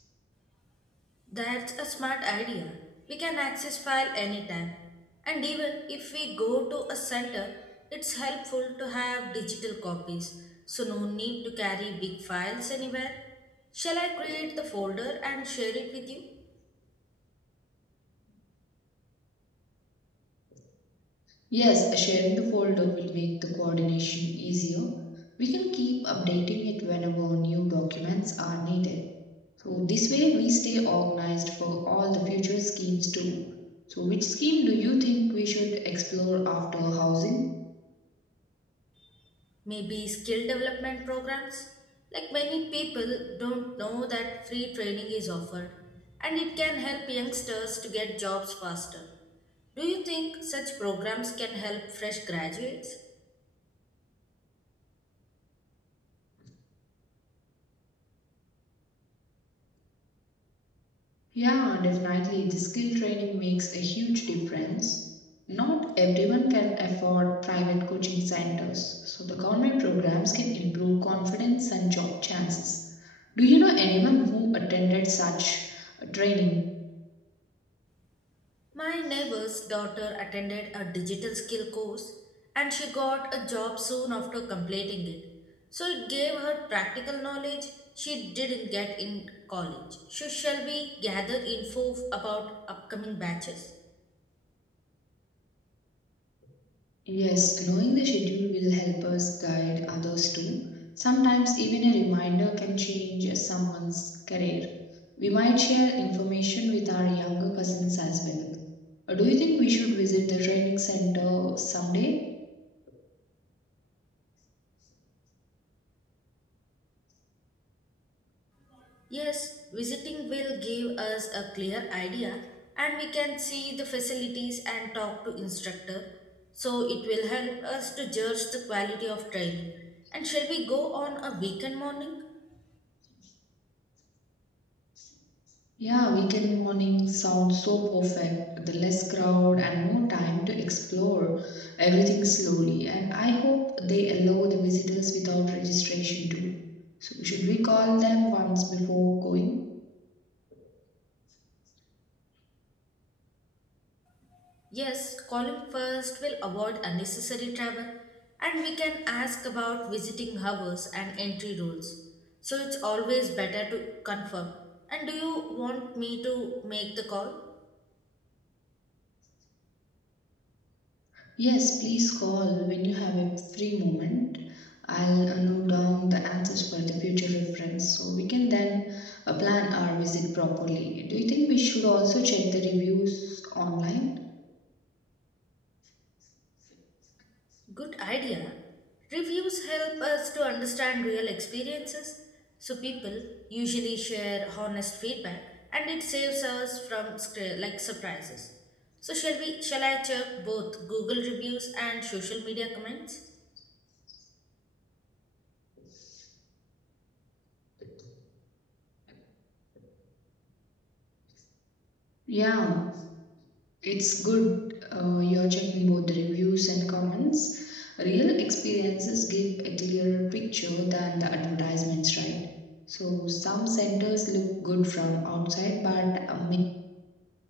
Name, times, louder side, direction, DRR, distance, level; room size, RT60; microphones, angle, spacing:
voice 1, 1.3-2.8 3.1-4.8 5.3-10.3 10.7-13.1 13.7-16.2 39.7-41.7 42.1-45.7 46.2-49.0 49.8-53.0 78.7-82.1 82.5-85.2 85.7-87.7 88.0-89.8 90.1-93.7 118.7-122.4 122.8-126.1 126.6-129.8 130.1-132.1 154.4-157.9 158.4-161.9 162.4-164.6 164.9-167.4 187.7-188.5 189.1-192.1 192.6-195.4 195.7-198.5 199.0-203.2, equal, 5° left, 0 dB, 1.9 m, -33 dB
voice 2, 21.5-24.9 25.4-29.0 29.6-33.4 33.9-37.5 61.3-65.0 65.5-72.8 73.0-76.7 97.1-100.6 101.0-104.7 105.2-108.6 109.1-112.2 135.0-135.1 135.8-146.5 147.0-149.6 171.4-184.1 206.1-206.2 212.3-212.9 213.8-214.6 214.8-222.4 222.9-226.6, left 1 dB, 90° left, 0 dB, 3.1 m, -26 dB
11.5 x 9.8 x 8.8 m, 1.1 s
head